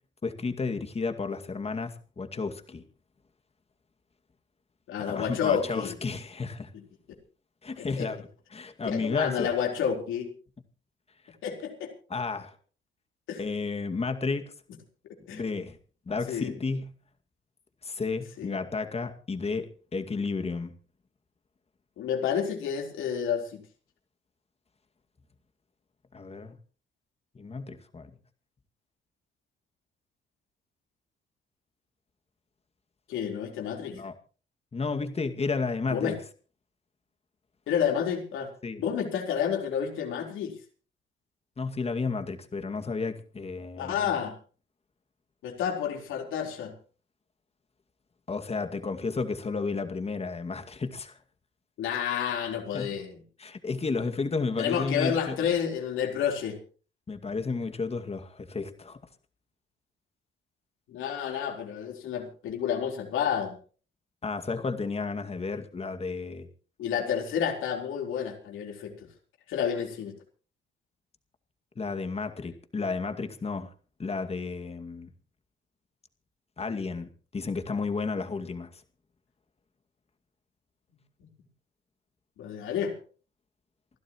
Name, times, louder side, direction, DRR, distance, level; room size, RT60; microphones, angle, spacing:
voice 1, 0.2-2.8 5.0-6.7 7.6-9.5 11.2-11.4 12.1-12.6 13.4-14.5 15.3-15.8 16.1-16.9 17.8-20.8 26.1-26.6 27.3-28.1 33.9-34.1 34.7-36.2 38.6-38.8 41.6-44.1 48.3-51.2 52.7-52.9 53.4-55.4 57.1-59.0 64.2-66.5 71.8-73.7 74.0-75.1 76.6-78.8, left 4 dB, 30° left, 6 dB, 2.2 m, -32 dB
voice 2, 4.9-6.0 7.8-8.1 8.8-10.3 11.4-11.9 13.3-13.4 15.3-15.4 16.3-16.5 18.4-18.6 22.0-23.6 33.1-34.0 35.9-36.1 37.7-38.5 38.8-40.6 43.8-44.3 45.4-46.7 51.8-53.2 54.6-56.6 60.9-63.6 66.8-69.0 69.5-70.2 81.2-81.3 82.4-82.9, left 8 dB, 85° left, 2 dB, 4.1 m, -30 dB
28.5 x 12.0 x 3.1 m, 0.38 s
cardioid pair, 90°, 20 cm